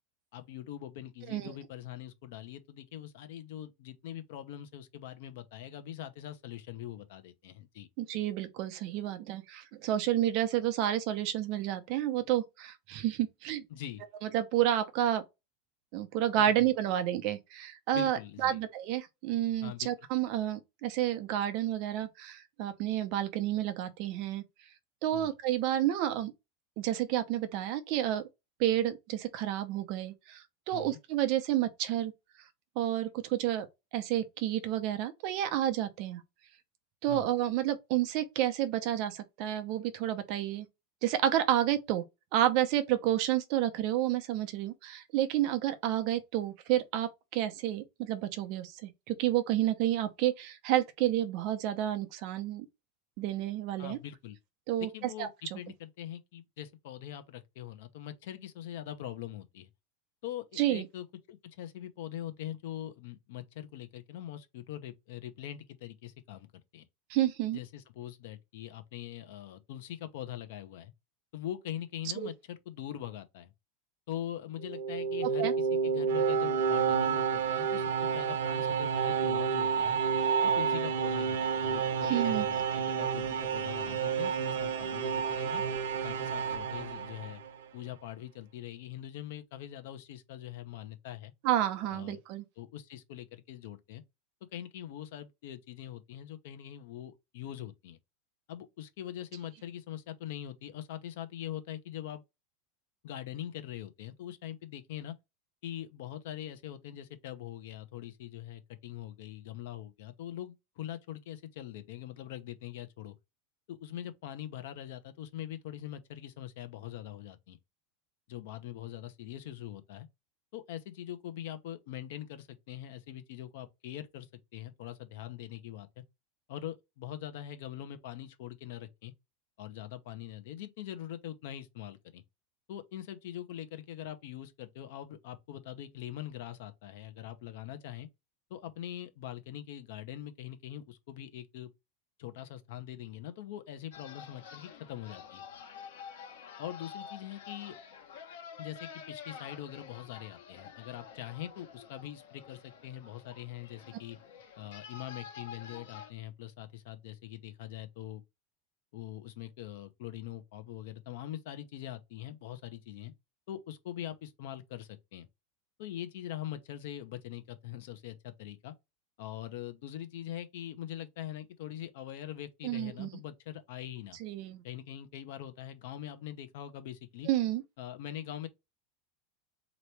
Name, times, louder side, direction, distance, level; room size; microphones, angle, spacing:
voice 1, 0.3-7.9 13.7-14.0 16.4-16.7 17.9-18.6 19.6-19.9 25.1-25.3 30.7-31.0 37.1-37.3 53.8-54.4 54.8-59.7 60.2-66.5 66.7-66.9 67.5-70.9 71.3-73.5 74.1-80.0 80.4-85.6 86.0-87.4 87.7-91.3 91.9-92.2 92.6-94.0 94.5-98.0 98.5-102.2 103.0-105.1 105.6-113.1 113.7-117.6 118.3-120.1 120.5-124.3 124.5-126.0 126.5-129.1 129.6-132.2 132.7-138.1 138.5-141.7 142.2-145.4 146.6-147.7 148.6-154.2 154.6-158.2 158.9-163.1 163.5-165.3 165.8-168.7 169.2-174.2 174.6-177.3 177.8-178.5, left 12 dB, 55° left, 0.8 m, -43 dB
voice 2, 8.0-13.6 14.2-15.2 15.9-24.4 25.0-26.3 26.8-28.2 28.6-32.1 32.8-33.7 33.9-36.2 37.0-40.7 41.0-42.0 42.3-52.7 53.2-54.0 54.7-54.9 55.2-55.6 60.6-60.9 67.1-67.6 72.2-72.3 75.4-75.5 82.0-82.5 91.4-92.4 172.6-173.1 174.2-174.6 177.3-177.6, right 12 dB, 40° right, 0.7 m, -30 dB
sound 1, 74.6-87.6, right 6 dB, 80° right, 0.8 m, -30 dB
sound 2, 143.9-156.1, left 7 dB, 75° left, 1.2 m, -49 dB
4.0 x 3.0 x 3.3 m
supercardioid pair, 180°, 0 cm